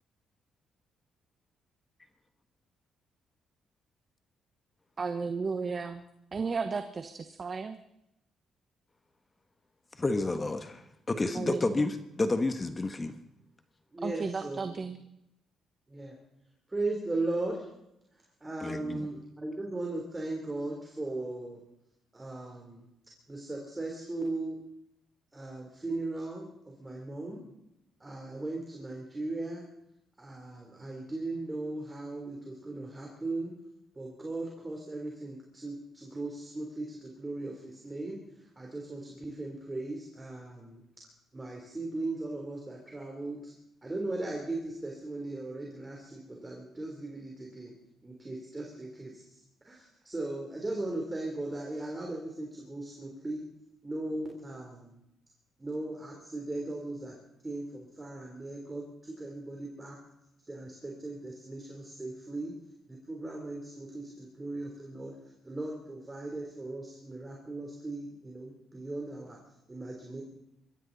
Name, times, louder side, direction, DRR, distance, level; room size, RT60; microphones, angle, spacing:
voice 1, 5.0-6.0 6.3-7.8 11.3-11.7 14.0-15.0, right 4 dB, 40° right, 9 dB, 1.0 m, -34 dB
voice 2, 10.0-13.1 18.6-19.1, left 2 dB, 25° left, 8 dB, 1.4 m, -30 dB
voice 3, 13.9-14.7 15.9-16.2 16.7-17.7 18.1-21.6 22.1-22.8 23.3-24.6 25.3-27.4 28.0-29.6 30.2-33.5 34.0-38.2 38.6-40.8 41.3-43.5 43.8-47.7 48.0-53.5 53.8-55.0 55.6-57.2 57.4-60.0 60.5-62.5 62.9-65.2 65.4-69.4 69.7-70.2, right 2 dB, 20° right, 0 dB, 3.6 m, -38 dB
22.5 x 15.5 x 4.1 m, 0.83 s
cardioid pair, 90°, 0 cm